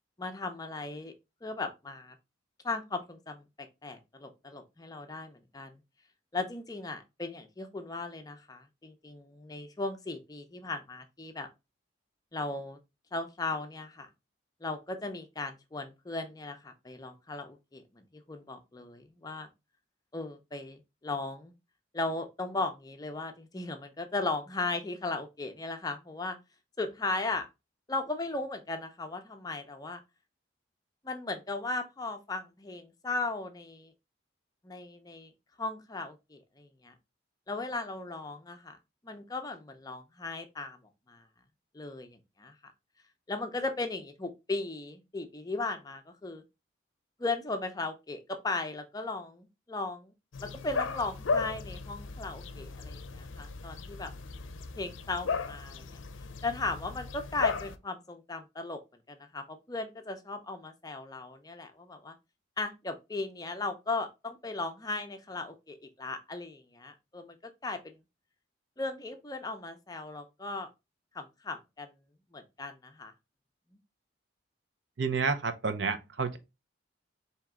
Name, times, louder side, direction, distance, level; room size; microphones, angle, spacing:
voice 1, 0.2-1.1 1.4-2.1 2.6-5.8 6.3-11.5 12.3-12.8 13.1-14.1 14.6-19.5 20.1-21.5 21.9-26.4 26.8-27.5 27.9-30.0 31.0-33.9 34.6-35.3 35.6-36.9 37.5-38.8 39.0-40.8 41.1-41.2 41.7-42.7 43.3-46.4 47.2-50.1 50.4-54.1 54.8-56.0 56.4-58.8 59.1-62.1 62.6-68.0 68.8-70.7 71.1-71.9 72.3-73.1, left 3 dB, 20° left, 0.5 m, -37 dB
sound 1, 50.3-57.8, left 4 dB, 90° left, 0.5 m, -36 dB
voice 2, 75.0-76.4, right 5 dB, 70° right, 0.6 m, -30 dB
4.4 x 2.9 x 3.6 m
head